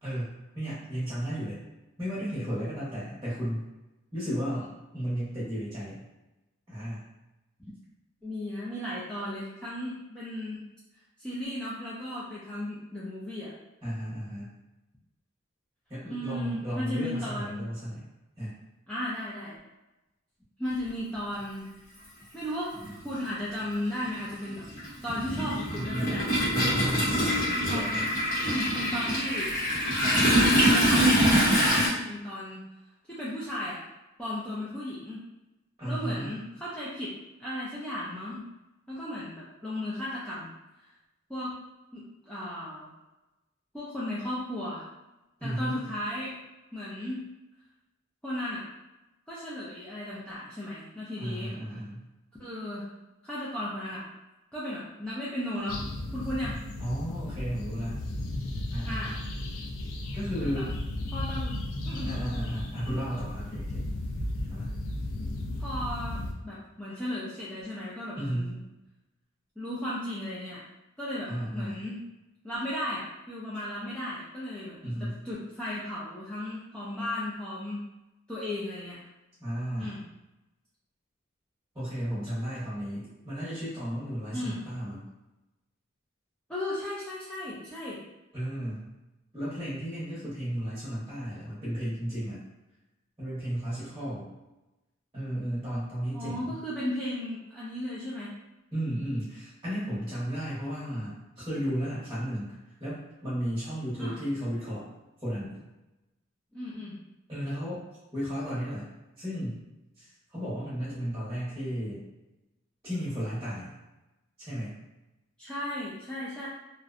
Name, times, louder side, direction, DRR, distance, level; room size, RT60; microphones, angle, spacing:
voice 1, 0.0-1.6 2.0-3.6 4.1-6.0 6.7-7.1 13.8-14.5 15.9-18.0 18.4-18.6 25.7-26.1 26.5-28.1 35.8-36.3 45.4-45.8 51.2-52.0 56.8-58.0 58.7-59.2 60.1-60.7 62.0-63.9 64.5-64.7 68.2-68.5 71.3-71.8 74.8-75.2 79.4-79.9 81.7-85.1 88.3-88.9 89.3-92.4 93.2-94.3 95.1-96.6 98.7-102.5 102.8-104.9 105.2-105.6 107.3-107.8 108.1-108.9 109.2-109.6 110.0-112.0 112.8-113.7 114.4-114.8, equal, 20° right, -10 dB, 0.8 m, -34 dB
voice 2, 8.2-10.6 11.2-13.5 16.0-17.6 18.9-19.6 20.6-21.7 22.3-22.7 23.0-24.7 25.0-26.3 27.5-28.1 28.4-29.5 30.6-32.6 33.1-33.9 34.2-35.2 35.8-37.1 37.4-38.5 38.9-40.5 40.8-40.9 41.3-41.6 41.9-42.9 43.7-44.9 45.4-46.3 46.7-47.3 48.2-48.7 49.3-51.5 52.4-52.9 53.2-54.1 54.5-55.8 56.1-56.6 58.8-59.2 60.4-60.6 61.1-61.6 61.8-62.2 65.6-68.6 69.6-70.6 71.0-72.0 72.4-77.8 78.3-79.0 79.8-80.0 84.3-84.6 86.5-88.0 96.1-98.3 104.0-104.2 106.5-107.0 115.4-116.5, left 1 dB, 5° left, -9 dB, 0.3 m, -35 dB
Toilet flush, 21.4-21.5 22.8-22.9 23.2-31.9, equal, 45° left, 0.8 m, -24 dB
sound 1, 55.7-66.3, left 1 dB, 85° left, 0.4 m, -34 dB
2.5 x 2.1 x 2.4 m, 1.0 s
head